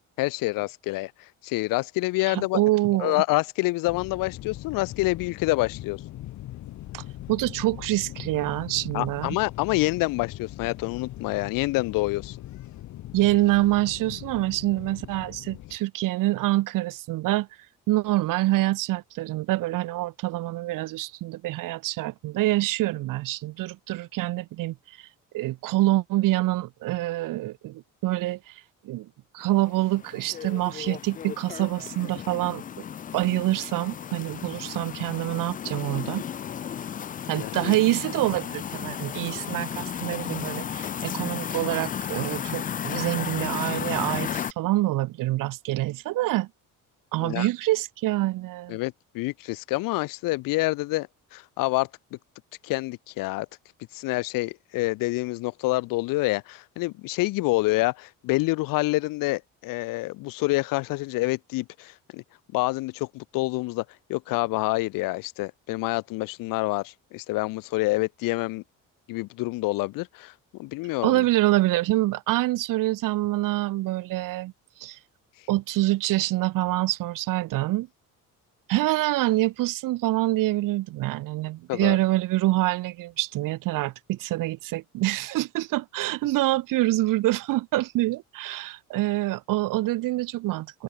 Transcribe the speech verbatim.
Her şey rastgele. Şey rastgele bir yerde ba Oo. ra rastgele bir zamanda başlıyorsun, rastgele bir ülkede başlıyorsun. Bu da çok riskli ya A şimdi. ama ama yeniden başlıyorsun hayat, onu unutma yani. Yeniden doğuyorsun. Yeniden başlıyorsun ama şimdi mesela işte Türkiye'nin Ankara'sında normal hayat şartlarında böyle hani ortalamanın biraz üstünde bir hayat şartında yaşıyorum ben şimdi. Durup dururken ne bileyim e, Kolombiya'nın e, böyle e, kalabalık işte mafyatik bir kasabasında falan ayılırsam hani bulursam kendimi ne yapacağım orada? Hani daha iyisi de olabilir tabii. Hani iyisinden kastım ne bileyim böyle ekonomik olarak e, çok zengin bir aileye ait falan da olabilirim rastgeleyse de. Ama Ya büyük risk yani. evet, büyük risk ama işte bir yerde de abi artık bıktık tükendik ya, artık bitsin her şey e, dediğimiz noktalar da oluyor ya. Hani şey gibi oluyor ya, belli ruh hallerinde e, bu soruya karşılaşınca evet deyip hani bazen de çok mutlu olduğumuzda yok abi hayır ya, işte benim hayatımda şunlar var, işte ben bu soruya evet diyemem gibi bir durum da olabilir. Ama bilmiyorum. Olabilir olabilir. Şimdi aynı soruyu sen bana böyle otuz üç yaşında falan sorsaydın hemen hemen yapılsın falan diyebilirdim yani. Hani Bu bir kadar. ara böyle bir ruh haline girmiştim. Yeter artık bitse de gitsek ne yapıyoruz burada falan diye. Ee, o, o dediğin de çok mantıklı.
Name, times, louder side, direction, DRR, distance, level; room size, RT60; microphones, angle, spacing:
voice 1, 0.2-1.1 1.4-2.6 3.0-6.0 8.9-12.4 37.4-37.8 47.2-47.5 48.7-51.9 52.6-53.5 53.9-62.2 62.5-63.8 64.1-68.6 69.1-70.3 70.6-71.2 81.7-82.0, left 21 dB, 80° left, 0.6 m, -27 dB
voice 2, 2.2-3.2 6.9-9.4 13.1-17.5 17.9-24.8 25.3-29.1 29.3-32.6 33.1-36.2 37.3-46.5 47.1-48.8 71.0-74.5 74.8-75.0 75.5-77.9 78.7-90.8, right 17 dB, 75° right, 1.7 m, -26 dB
Jet Star Rough Landing, 3.8-15.8, left 14 dB, 60° left, 1.8 m, -40 dB
sound 1, 29.4-44.5, left 8 dB, 25° left, 0.5 m, -34 dB
open air
cardioid pair, 170°, 33 cm